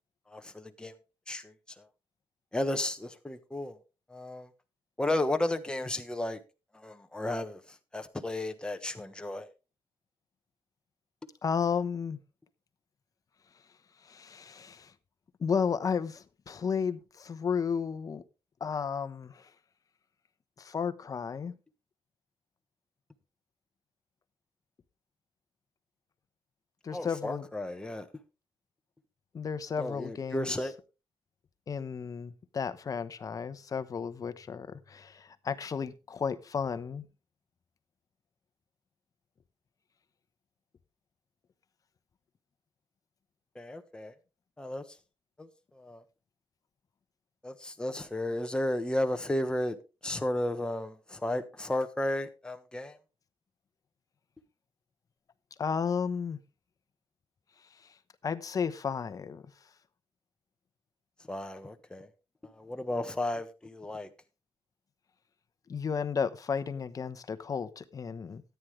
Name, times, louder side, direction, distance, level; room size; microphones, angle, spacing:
voice 1, 0.3-1.0 1.3-1.9 2.5-3.8 4.1-4.5 5.0-6.4 6.7-9.5 26.9-28.1 29.8-30.7 43.5-44.1 44.6-44.8 45.4-46.0 47.4-49.8 50.0-53.0 61.3-62.1 62.4-64.1, left 1 dB, 10° left, 1.2 m, -33 dB
voice 2, 11.4-12.2 14.0-14.9 15.4-18.2 18.6-19.5 20.6-21.6 26.8-27.5 29.3-30.5 31.7-37.0 55.6-56.4 58.2-59.4 65.7-68.4, left 6 dB, 35° left, 1.0 m, -33 dB
14.0 x 9.4 x 3.3 m
cardioid pair, 135°, 10 cm